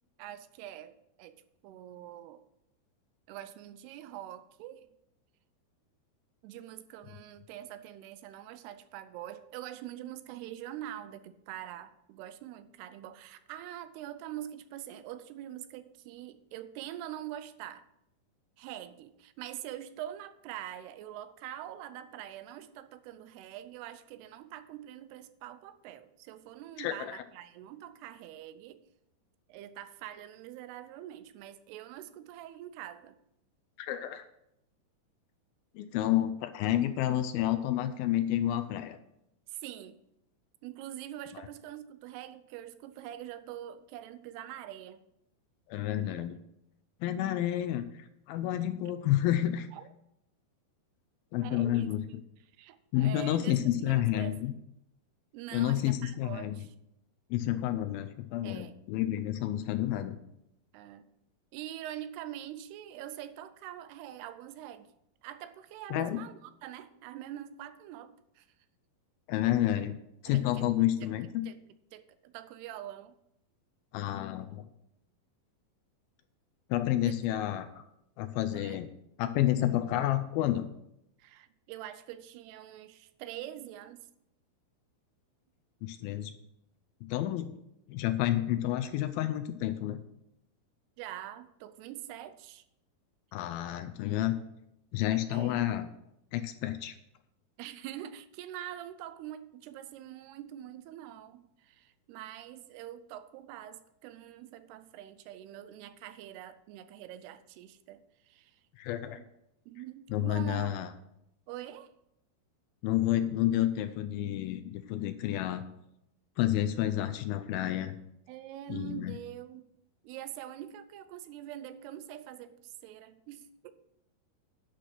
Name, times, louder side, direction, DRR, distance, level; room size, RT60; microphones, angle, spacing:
voice 1, 0.2-2.4 3.3-4.9 6.4-17.9 18.6-28.8 29.5-33.2 39.5-40.0 40.6-45.0 49.7-49.9 51.4-52.3 52.6-54.6 55.3-56.7 58.4-58.8 60.7-61.1 61.5-64.9 65.2-68.5 70.3-70.7 71.0-71.1 71.4-71.6 71.9-73.2 77.0-77.1 78.5-78.8 81.2-84.1 91.0-92.6 95.3-95.7 97.6-108.6 109.1-109.3 109.7-110.8 111.5-111.9 118.3-119.7 120.0-123.7, right 12 dB, 90° right, 13 dB, 2.7 m, -44 dB
voice 2, 26.8-27.2 33.8-34.2 35.8-39.0 45.7-46.4 47.0-47.9 48.3-49.7 51.3-52.0 52.9-54.5 55.5-56.6 57.3-60.2 65.9-66.2 69.3-70.0 70.2-71.5 73.9-74.6 76.7-77.7 78.2-78.9 79.2-80.7 85.8-86.3 87.0-87.6 87.9-90.0 93.3-94.4 94.9-95.9 96.3-96.9 108.8-109.2 110.1-110.9 112.8-115.6 116.4-118.0 118.7-119.1, left 13 dB, 80° left, 9 dB, 2.3 m, -30 dB
10.5 x 6.1 x 6.1 m, 0.80 s
omnidirectional pair, 4.6 m